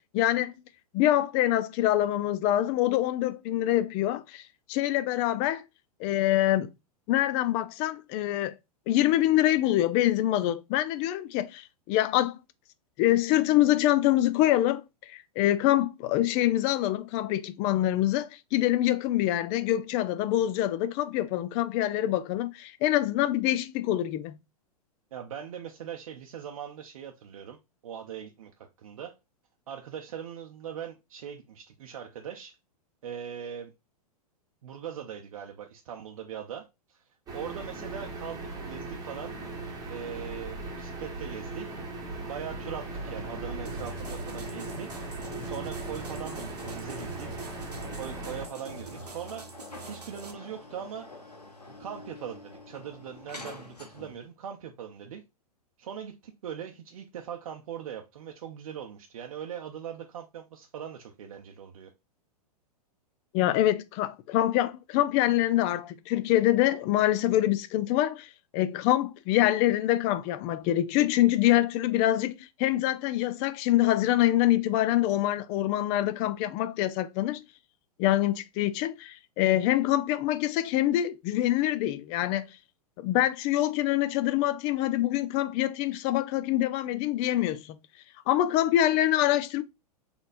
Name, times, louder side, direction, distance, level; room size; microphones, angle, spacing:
voice 1, 0.1-0.5 0.9-4.4 4.7-5.6 6.0-6.7 7.1-8.5 8.9-12.4 13.0-14.8 15.1-24.4 63.3-77.4 78.0-82.5 83.0-87.8 88.3-89.6, left 14 dB, 30° left, 0.4 m, -25 dB
voice 2, 25.1-27.6 27.8-29.1 29.7-32.6 33.0-33.7 34.6-37.0 37.3-39.3 39.9-41.7 42.3-44.9 45.2-47.3 47.9-51.1 51.7-55.2 55.8-61.9, right 8 dB, 60° right, 0.7 m, -40 dB
sound 1, 37.3-48.5, right 2 dB, 20° right, 1.1 m, -38 dB
sound 2, 42.6-54.3, left 3 dB, 85° left, 1.2 m, -47 dB
sound 3, 43.6-50.3, right 4 dB, 85° right, 0.9 m, -45 dB
4.2 x 3.0 x 2.4 m
figure-of-eight pair, 105°, 20 cm